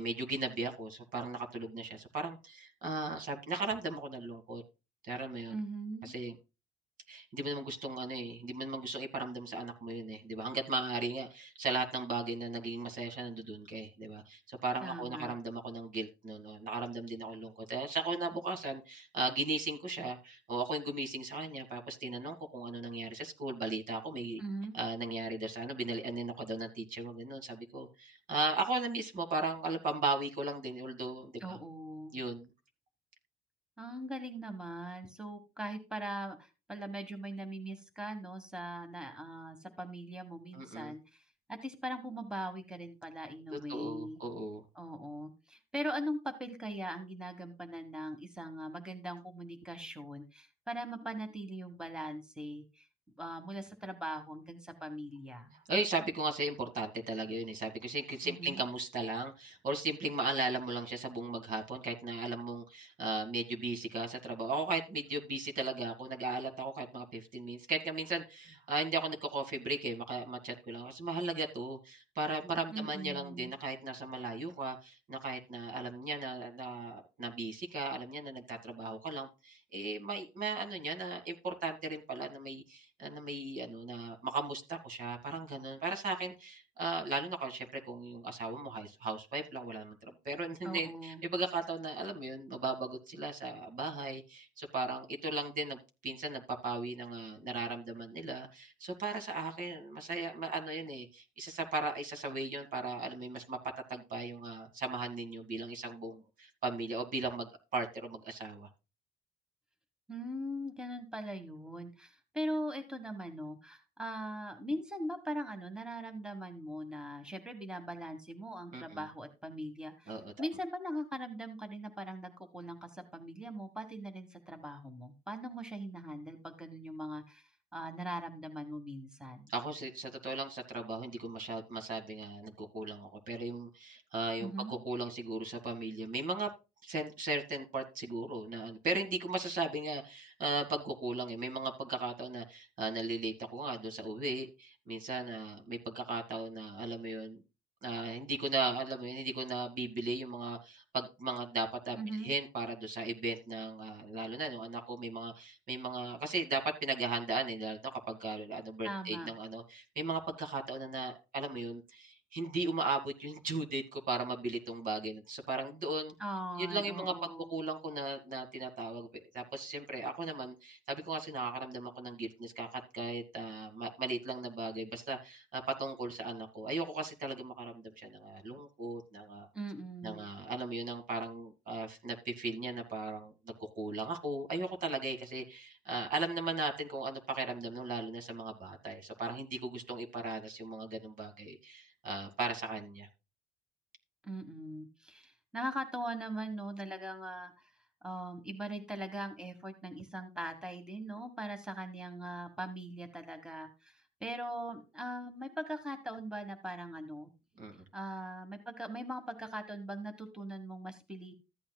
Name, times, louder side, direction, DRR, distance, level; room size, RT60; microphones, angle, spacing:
voice 1, 0.0-4.6 5.1-5.5 6.0-6.4 7.1-24.4 24.7-31.6 32.1-32.5 40.5-40.9 43.5-44.6 55.7-95.8 96.0-108.7 118.7-119.0 120.1-120.5 129.5-136.5 136.8-147.4 147.8-152.0 152.2-166.1 166.6-169.1 169.3-179.5 180.0-193.1 207.6-207.8, right 3 dB, 55° right, 5 dB, 2.1 m, -37 dB
voice 2, 5.5-6.2 14.8-15.3 24.4-24.8 31.4-32.2 33.8-41.2 41.5-44.2 44.7-52.9 53.2-55.5 58.2-58.6 72.7-73.5 90.6-91.2 110.1-129.5 134.4-134.8 151.9-152.3 158.8-159.3 166.2-167.5 179.5-180.3 194.2-197.7 198.0-207.3 207.9-211.3, right 1 dB, 5° right, 7 dB, 1.5 m, -41 dB
14.5 x 8.7 x 2.3 m, 0.29 s
cardioid pair, 110°, 17 cm